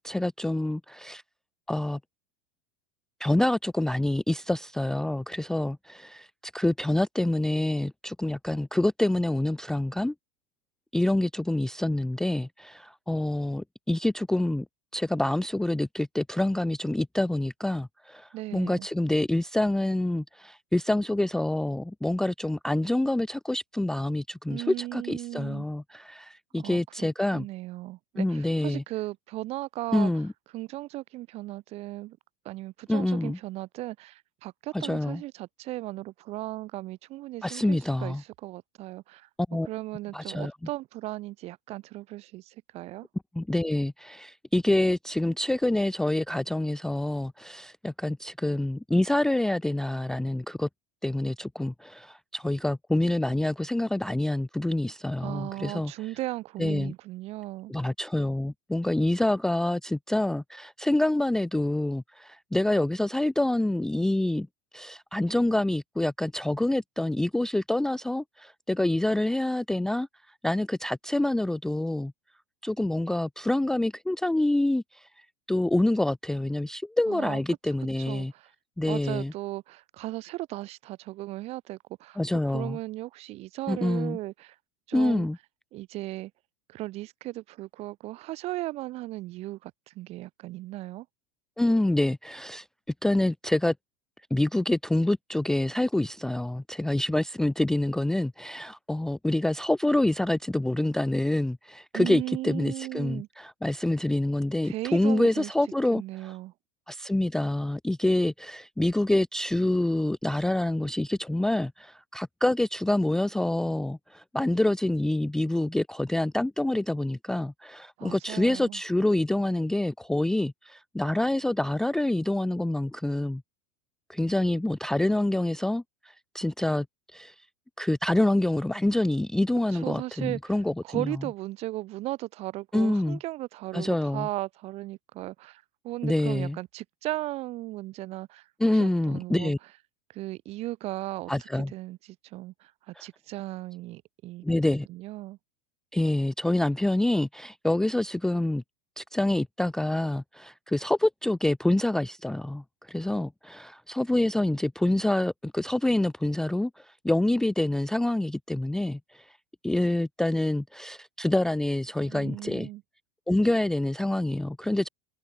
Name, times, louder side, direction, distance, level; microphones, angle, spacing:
voice 1, 0.0-1.2 1.7-2.0 3.2-10.1 10.9-14.7 14.9-27.5 28.2-28.8 29.9-30.3 32.9-33.4 34.7-35.2 37.4-38.2 39.5-39.7 40.1-40.5 43.3-50.7 51.0-55.9 56.6-56.9 57.7-64.5 64.7-70.1 70.4-72.1 72.6-75.1 75.5-78.3 78.8-79.3 82.2-82.8 83.7-84.2 84.9-85.4 91.6-92.7 93.0-93.7 94.3-106.3 106.9-123.4 124.1-126.9 127.1-127.3 127.8-131.2 132.7-133.2 133.7-134.3 136.0-136.6 138.6-139.6 141.3-141.7 143.0-143.1 144.4-144.9 145.9-148.6 149.0-159.3 159.6-162.7 163.3-164.9, left 1 dB, 5° left, 0.5 m, -27 dB
voice 2, 18.3-18.9 24.5-25.7 26.5-30.1 30.5-32.2 32.4-38.2 38.4-39.3 39.7-43.1 55.2-57.7 77.1-77.4 78.1-78.5 78.9-82.2 82.5-84.5 84.9-85.3 85.7-86.3 86.7-91.1 101.9-103.3 104.6-105.5 105.9-106.5 118.0-118.8 129.7-130.5 130.8-138.5 138.7-139.5 140.1-141.3 141.7-145.4 162.1-162.8, right 17 dB, 45° right, 2.7 m, -36 dB
supercardioid pair, 135°, 15 cm